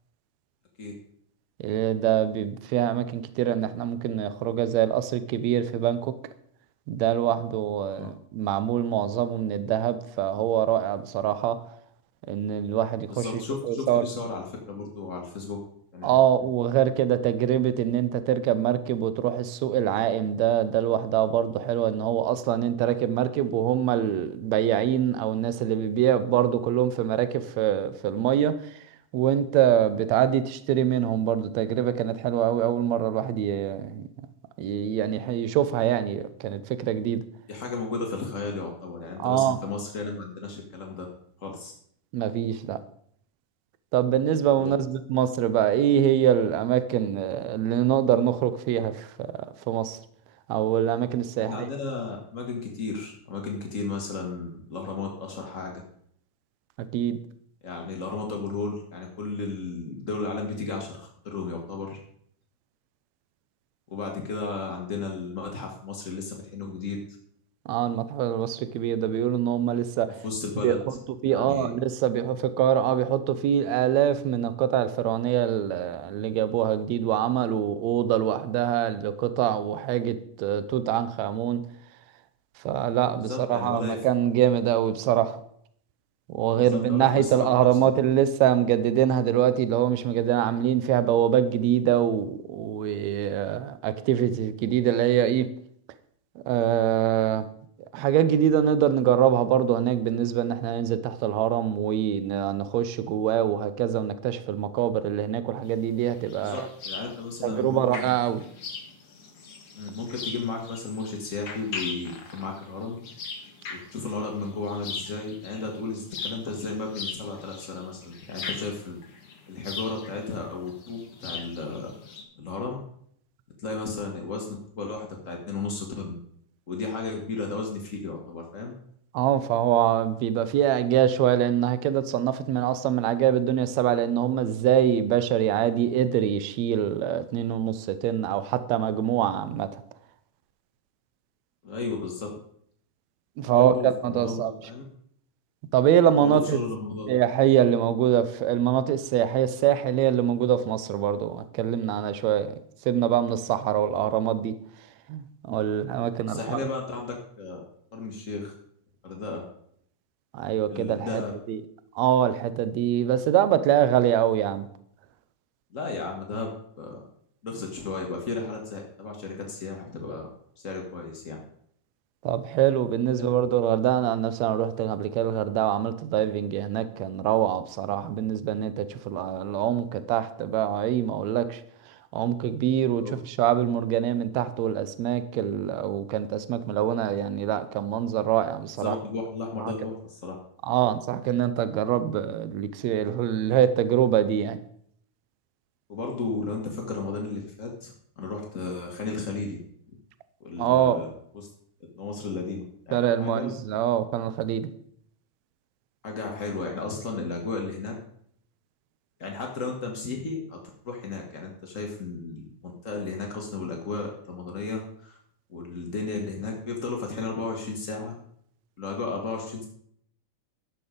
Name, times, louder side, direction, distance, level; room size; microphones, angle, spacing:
voice 1, 1.6-6.1 6.9-11.6 12.3-13.3 13.6-14.0 16.0-28.8 29.1-34.1 34.6-37.2 39.2-39.6 42.1-42.8 43.9-49.3 49.7-50.0 50.5-51.7 56.8-57.2 67.7-70.2 70.6-70.8 71.2-81.6 82.6-85.4 86.3-95.5 96.5-97.5 97.9-106.7 107.4-108.4 129.1-139.8 143.4-144.5 145.7-146.6 147.1-152.5 152.8-154.5 155.1-156.6 160.3-161.2 161.5-161.6 161.9-164.7 172.2-181.6 182.1-189.0 189.6-189.7 190.6-194.6 200.6-201.0 202.9-204.7, right 11 dB, 75° right, 1.7 m, -24 dB
voice 2, 13.1-15.6 15.9-16.2 37.5-41.1 41.4-41.7 44.6-44.7 51.4-55.8 57.6-62.0 63.9-67.0 70.2-70.8 71.3-71.7 83.2-84.0 86.5-87.9 106.4-108.1 109.7-113.0 113.7-119.0 119.5-121.9 122.4-122.8 123.6-126.1 126.7-128.7 141.6-142.3 143.5-144.8 146.2-147.1 156.3-157.6 157.9-158.5 159.0-159.4 160.7-161.3 165.7-166.5 166.8-167.0 167.4-170.3 170.6-171.4 173.1-173.3 183.0-183.1 188.8-190.3 195.9-199.6 200.4-201.5 202.0-203.5 206.0-207.9 209.2-210.6 210.8-215.2 215.5-218.1 218.8-219.6, left 4 dB, 75° left, 0.7 m, -34 dB
sound 1, 105.6-122.2, left 5 dB, 50° left, 2.1 m, -40 dB
12.5 x 6.9 x 5.1 m
omnidirectional pair, 3.7 m